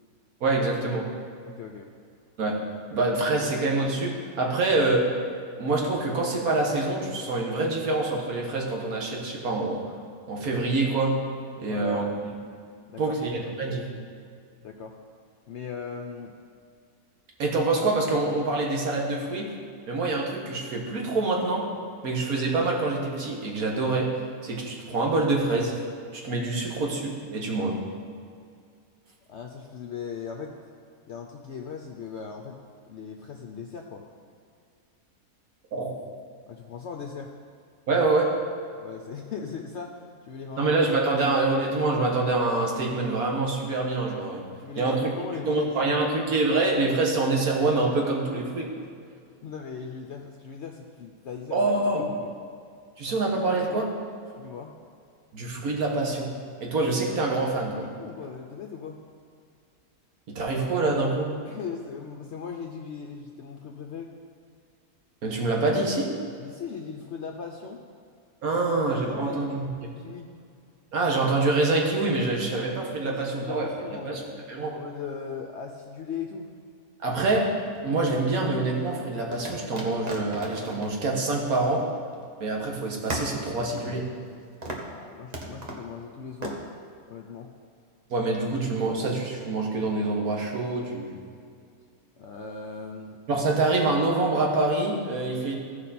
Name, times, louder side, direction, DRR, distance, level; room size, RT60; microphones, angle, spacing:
voice 1, 0.4-1.1 2.4-2.6 2.9-5.1 5.6-9.8 10.3-11.2 11.6-12.3 13.0-13.8 17.4-19.5 19.9-21.7 22.0-24.2 24.4-25.7 26.1-27.8 35.7-35.9 37.9-38.3 40.6-44.5 44.8-45.1 45.5-48.6 51.5-52.0 53.0-53.9 55.3-57.9 60.3-61.4 65.2-66.1 68.4-69.7 70.9-73.7 74.1-74.2 74.5-74.8 77.0-77.5 77.8-81.8 82.4-84.1 88.1-91.2 93.3-95.6, right 2 dB, 85° right, -1 dB, 1.8 m, -26 dB
voice 2, 1.5-1.9 11.7-12.0 12.9-13.5 14.6-14.9 15.5-16.3 29.3-30.6 31.1-32.6 32.9-34.1 36.5-37.3 38.8-40.7 41.2-41.3 44.5-46.2 48.3-48.4 49.4-51.7 52.0-52.3 54.4-54.8 57.9-59.0 61.4-64.1 66.4-67.8 68.5-70.3 73.0-73.1 73.4-74.3 74.7-76.5 84.8-86.6 87.1-87.5 92.2-93.2, left 6 dB, 60° left, 2 dB, 0.8 m, -38 dB
sound 1, 77.4-78.1 79.3-82.3 82.6-82.7 83.1-84.4 84.6-85.0 85.3-85.9 86.4-86.6, right 1 dB, 30° right, 1.0 m, -37 dB
15.5 x 5.3 x 4.2 m, 2.3 s
omnidirectional pair, 1.5 m